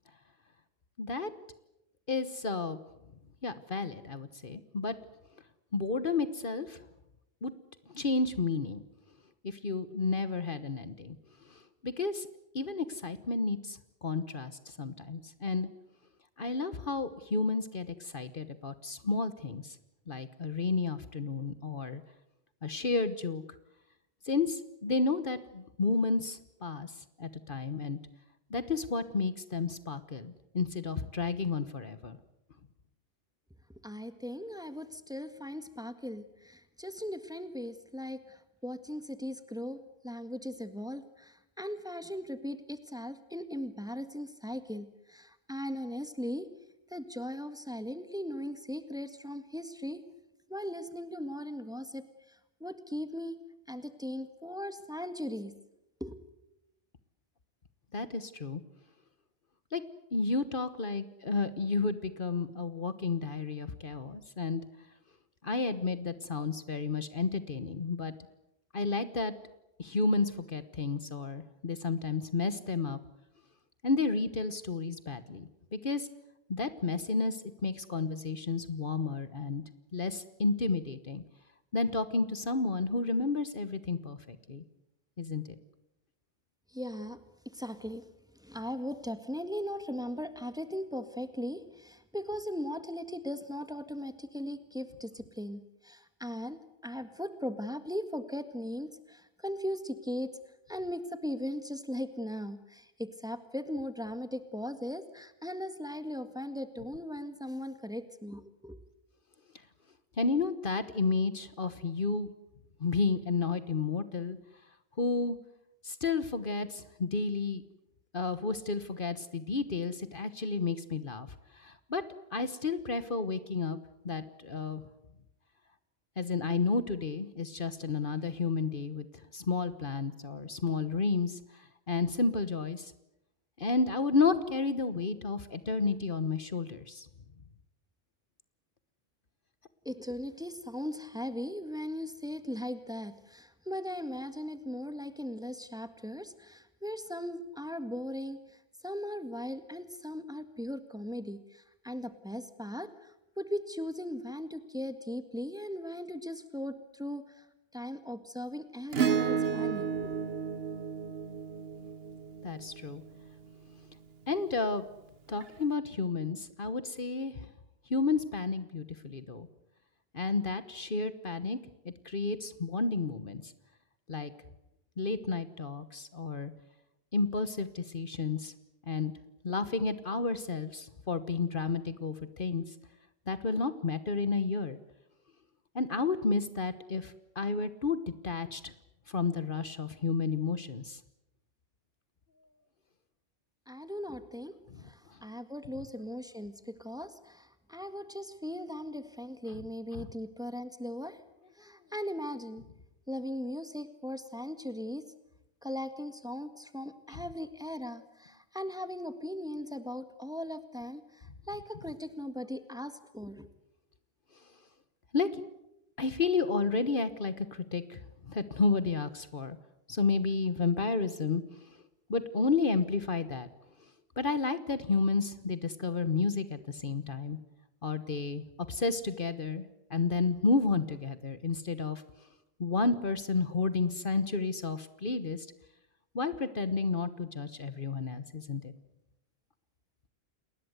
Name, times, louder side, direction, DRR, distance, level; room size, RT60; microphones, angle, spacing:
voice 1, 1.0-1.3 2.1-2.8 3.4-4.9 5.7-6.8 7.4-7.5 7.9-8.8 9.4-11.2 11.5-12.3 12.5-15.7 16.4-19.8 20.1-22.0 22.6-23.4 24.2-26.9 27.2-28.0 28.5-32.2 57.9-58.6 59.7-59.8 60.1-64.6 65.4-68.1 68.7-69.3 69.8-73.0 73.8-76.1 76.5-79.6 79.9-81.2 81.7-84.6 85.2-85.6 110.2-112.3 112.8-114.4 115.0-115.4 115.8-117.6 118.1-121.3 121.5-122.0 122.3-123.8 124.0-124.8 126.2-129.1 129.3-132.9 133.6-137.1 162.4-163.0 164.3-164.8 165.3-167.5 167.9-169.5 170.1-171.6 172.0-173.5 174.1-174.3 175.0-176.5 177.1-178.5 178.9-179.1 179.4-182.7 183.3-184.8 185.7-188.0 188.2-188.7 189.1-191.0 195.1-195.2 199.5-199.6 199.9-200.1 207.1-207.2 215.1-215.4 216.0-219.6 219.9-221.4 222.1-223.5 224.2-227.4 227.8-228.4 228.7-229.6 229.9-232.0 232.6-235.5 236.1-238.7, left 4 dB, 55° left, 12 dB, 1.4 m, -31 dB
voice 2, 33.8-39.8 40.0-46.5 46.9-50.0 50.5-53.4 53.7-55.5 56.0-56.2 86.7-87.2 87.5-88.0 88.4-100.4 100.7-108.8 139.9-148.4 148.8-152.9 153.4-157.5 157.7-160.2 193.7-194.6 194.8-201.2 201.6-202.6 203.1-205.0 205.6-213.5, equal, 5° right, 9 dB, 1.8 m, -39 dB
Acoustic guitar / Strum, 158.9-163.5 165.4-165.5, right 7 dB, 70° right, 1.3 m, -32 dB
29.0 x 20.5 x 8.0 m, 0.86 s
omnidirectional pair, 1.1 m